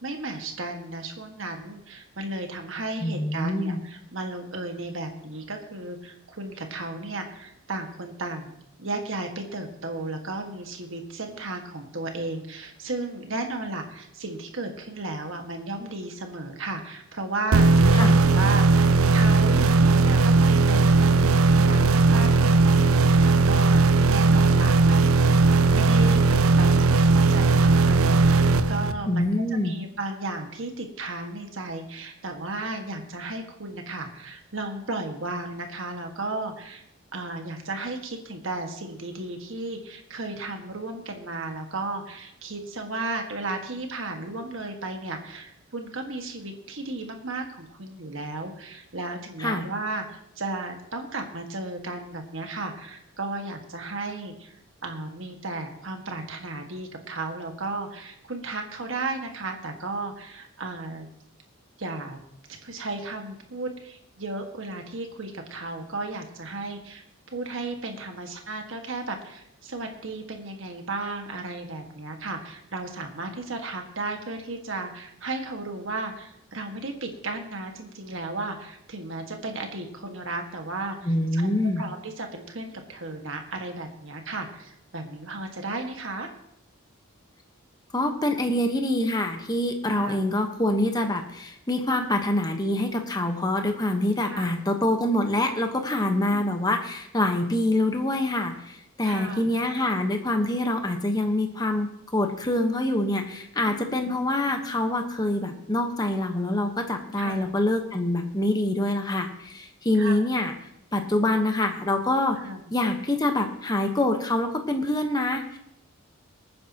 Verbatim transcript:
ไม่แมตช์กัน ณ ช่วงนั้น มันเลยทำให้อืเหตุการณ์เนี่ยม มาลงเอยในแบบนี้ ก็คือคุณกับเขาเนี่ยต่างคนต่างแยกย้ายไปเติบโต แล้วก็มีชีวิตเส้นทางของตัวเอง ซึ่งแน่นอนล่ะ สิ่งที่เกิดขึ้นแล้วอะมันย่อมดีเสมอค่ะ เพราะว่าถ้าหากว่าเขาเนี่ยต้องไปเติบโตในบ้านหลังนี้ ก็แน่นอนล่ะมันไม่ได้เราจะไม่เข้าใจกันค่ะ ก็อืมันก็จะมีม บางอย่างที่ติดค้างในใจ แต่ว่าอยากจะให้คุณน่ะค่ะลองปล่อยวางนะคะ แล้วก็ อ่า อยากจะให้คิดถึงแต่สิ่งดี ๆ ที่เคยทำร่วมกันมา แล้วก็คิดเสียว่าเวลาที่ผ่านล่วงเลยไปเนี่ย คุณก็มีชีวิตที่ดีมาก ๆ ของคุณอยู่แล้ว แล้วถึงคแม้่ะ ว่าจะต้องกลับมาเจอกันแบบเนี้ยค่ะ ก็อยากจะให้ อ่า มีแต่ความปรารถนาดีกับเขา แล้วก็คุณทักเขาได้นะคะ แต่ก็ อ่า อย่า ช พ ใช้คำพูดเยอะเวลาที่คุยกับเขา ก็อยากจะให้พูดให้เป็นธรรมชาติ ก็แค่แบบ "สวัสดี เป็นยังไงบ้าง?" อะไรแบบเนี้ยค่ะ เราสามารถที่จะทักได้ เพื่อที่จะให้เขารู้ว่า เราไม่ได้ปิดกั้นนะ จริง ๆ แล้วอะถึงแม้จะเป็นอดีตคนรัก แต่ว่าอืฉันก็พร้อมม ที่จะเป็นเพื่อนกับเธอนะ อะไรแบบเนี้ยค่ะ แบบนี้พอจะได้ไหมคะ? ก็เป็นไอเดียที่ดีค่ะ ที่เราเองก็ควรที่จะแบบมีความปรารถนาดีให้กับเขา เพราะด้วยความที่แบบ ค่อ่า ะ โต ๆ กันหมดแล้ว แล้วก็ผ่านมาแบบว่าหลายปีแล้วด้วยค่ะ แตค่ที่ะ เนี้ยค่ะ ด้วยความที่เราอาจจะยังมีความโกรธเคืองเขาอยู่เนี่ย อาจจะเป็นเพราะว่าเขาอะเคยแบบนอกใจเรา แล้วเราก็จับไดค้ ่แล้วก็เลิกกันแบบไม่ดีด้วยล่ะค่ะ ทีคน่ี้เะ นี่ย ปัจจุบันน่ะค่ะ เราก็ค่ะ อยากที่จะแบบหายโกรธเขา แล้วก็เป็นเพื่อนนะ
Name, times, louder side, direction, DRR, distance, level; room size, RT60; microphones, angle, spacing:
voice 1, 0.0-8.5 8.8-17.7 17.9-25.3 25.7-36.8 37.1-54.5 54.8-61.1 61.8-62.2 62.6-86.3 89.9-90.2 94.2-94.6 96.1-96.5 99.0-99.6 103.7-104.2 107.2-107.5 109.9-110.2 112.4-112.6, right 2 dB, 65° right, 4 dB, 1.7 m, -34 dB
voice 2, 3.0-3.8 17.9-18.2 29.1-29.8 49.4-49.6 81.0-81.9 87.9-110.5 110.9-112.4 112.7-115.6, left 1 dB, 20° left, 4 dB, 1.1 m, -25 dB
sound 1, 17.5-29.2, right 3 dB, 85° right, 0.6 m, -18 dB
23.0 x 9.6 x 2.9 m, 0.77 s
head